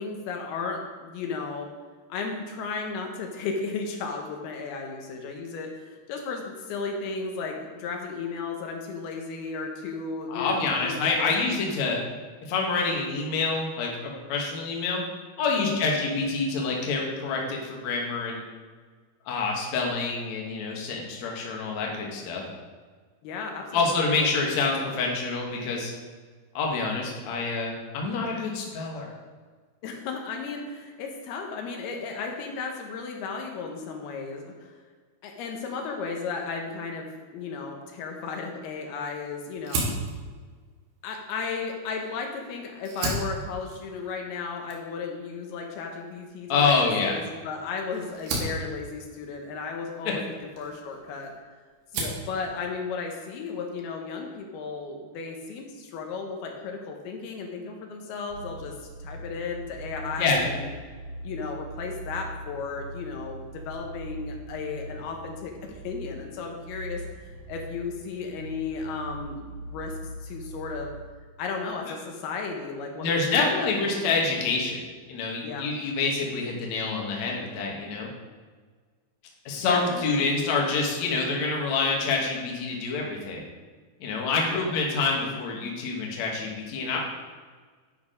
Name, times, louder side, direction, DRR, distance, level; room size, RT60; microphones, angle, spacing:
voice 1, 0.0-1.7 2.1-11.3 15.6-15.9 23.2-24.4 29.8-34.7 35.2-37.1 37.3-39.9 41.0-51.3 51.9-60.7 61.2-70.9 71.4-74.2 75.4-75.7 79.6-80.3 84.5-84.7, left 4 dB, 80° left, 2 dB, 2.8 m, -35 dB
voice 2, 10.3-12.0 12.4-15.0 15.4-18.4 19.3-22.4 23.7-25.9 26.5-29.1 46.5-47.2 50.0-50.1 60.2-60.4 73.0-74.8 75.1-78.1 79.5-83.4 84.0-87.0, left 4 dB, 55° left, -1 dB, 2.3 m, -27 dB
Fire, 39.6-42.3 42.7-51.4 51.7-52.3, right 2 dB, 85° right, 3.6 m, -35 dB
sound 1, 58.3-71.0, right 1 dB, 70° right, 2.5 m, -41 dB
10.0 x 5.9 x 5.1 m, 1.5 s
omnidirectional pair, 4.5 m